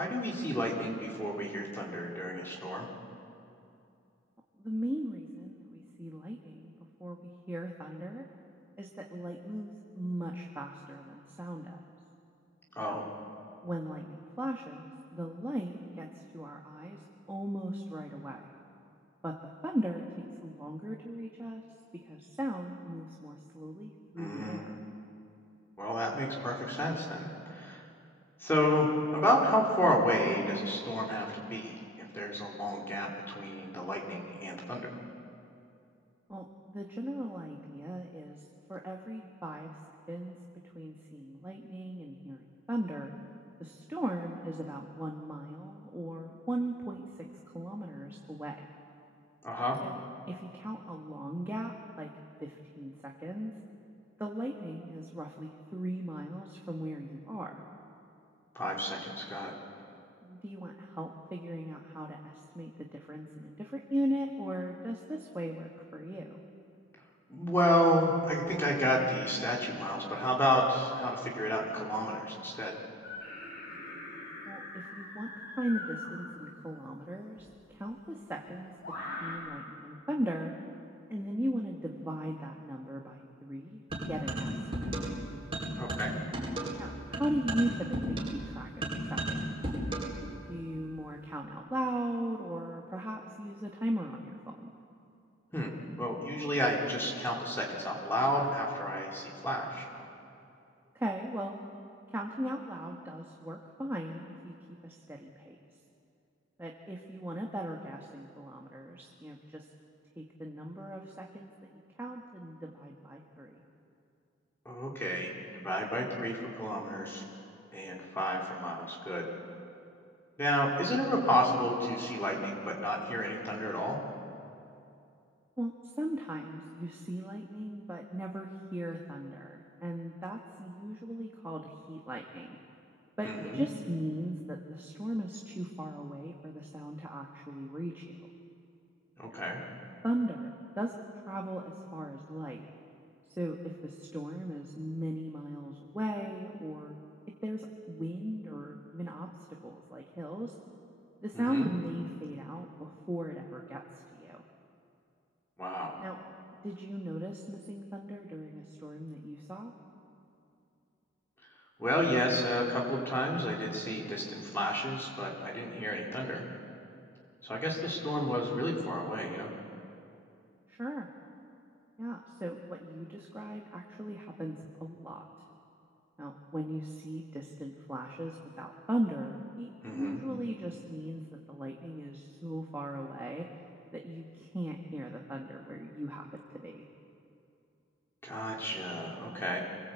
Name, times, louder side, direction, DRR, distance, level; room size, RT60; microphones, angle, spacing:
voice 1, 0.0-2.9 12.8-13.1 24.2-24.6 25.8-27.8 28.4-34.9 49.4-49.8 58.6-59.5 67.3-72.7 85.8-86.1 95.5-100.0 114.7-117.2 117.7-119.3 120.4-124.0 133.2-133.6 139.2-139.6 151.3-151.7 155.6-156.0 161.8-166.4 167.4-169.5 179.8-180.2 188.2-189.6, equal, 10° left, -2 dB, 3.6 m, -31 dB
voice 2, 4.6-6.7 7.0-7.2 7.5-8.2 8.8-11.8 12.9-13.0 13.6-17.0 17.3-18.5 19.2-19.4 19.6-20.0 20.4-21.6 22.0-24.8 36.3-38.4 38.7-39.7 40.1-40.4 40.7-43.1 43.6-47.2 47.5-48.7 49.8-50.0 50.3-52.1 52.4-53.5 54.2-57.7 60.2-66.4 74.5-75.3 75.6-78.7 79.0-80.5 81.1-83.8 84.1-84.9 86.8-89.4 90.5-94.7 100.9-101.5 102.1-104.5 104.8-105.6 106.6-109.7 110.2-111.5 112.0-113.6 125.6-132.6 133.2-138.1 139.3-139.4 140.0-140.5 140.8-142.7 143.4-146.9 147.4-149.3 149.6-150.5 151.2-153.8 154.1-154.4 156.0-156.2 156.6-159.7 170.7-171.1 172.0-175.2 176.2-183.5 183.9-186.3 186.5-186.9, equal, 15° right, -1 dB, 1.6 m, -38 dB
sound 1, 73.0-76.1 77.5-77.6 78.8-79.4, left 2 dB, 55° left, 7.0 m, -41 dB
sound 2, 83.9-85.2 85.5-90.2, right 1 dB, 30° right, 4.6 m, -34 dB
27.5 x 21.0 x 8.3 m, 2.6 s
head